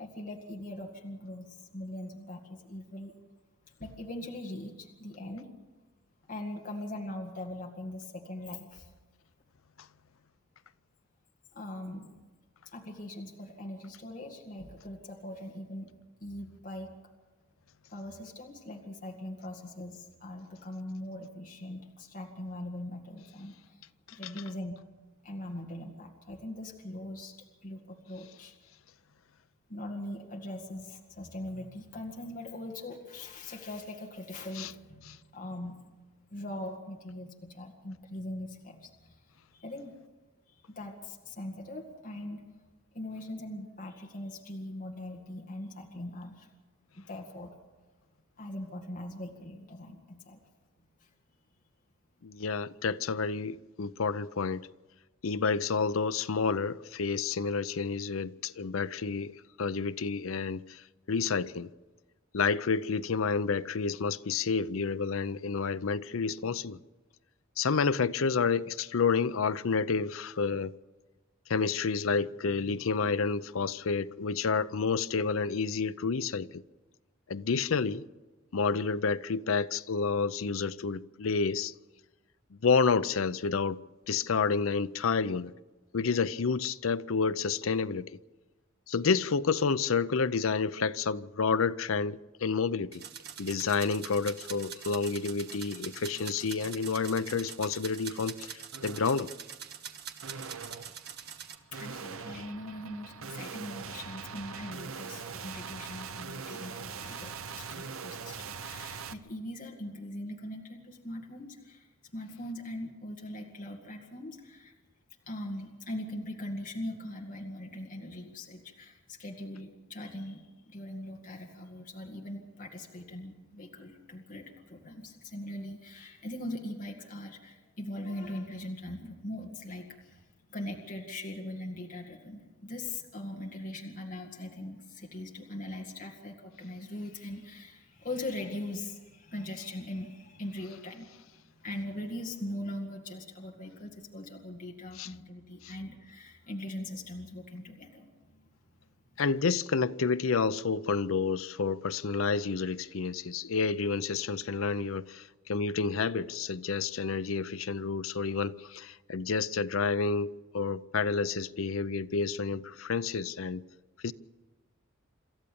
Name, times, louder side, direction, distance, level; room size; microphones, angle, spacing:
voice 1, 0.0-3.1 3.8-5.5 6.3-8.9 11.5-12.1 12.7-15.9 16.2-16.9 17.9-23.8 24.1-24.7 25.2-27.3 27.6-28.5 29.7-35.8 36.3-39.2 39.5-39.9 40.5-42.4 42.9-46.5 47.0-47.5 48.4-50.4 101.7-111.9 112.1-114.7 115.3-130.2 130.5-141.1 141.6-148.4, left 1 dB, 40° left, 2.1 m, -41 dB
voice 2, 52.2-54.7 55.2-60.8 61.1-61.7 62.3-66.8 67.6-70.7 71.5-76.6 77.3-78.1 78.5-81.7 82.6-83.8 84.1-85.5 85.9-88.2 88.9-93.0 93.4-99.3 144.9-145.1 145.6-145.7 149.2-163.6 164.0-164.1, left 5 dB, 75° left, 0.6 m, -29 dB
sound 1, 92.9-101.6, right 8 dB, 50° right, 1.4 m, -44 dB
sound 2, 95.4-95.6 96.0-96.7 97.2-97.7 98.7-99.3 100.2-109.1, right 6 dB, 80° right, 0.9 m, -42 dB
27.5 x 13.5 x 7.0 m
head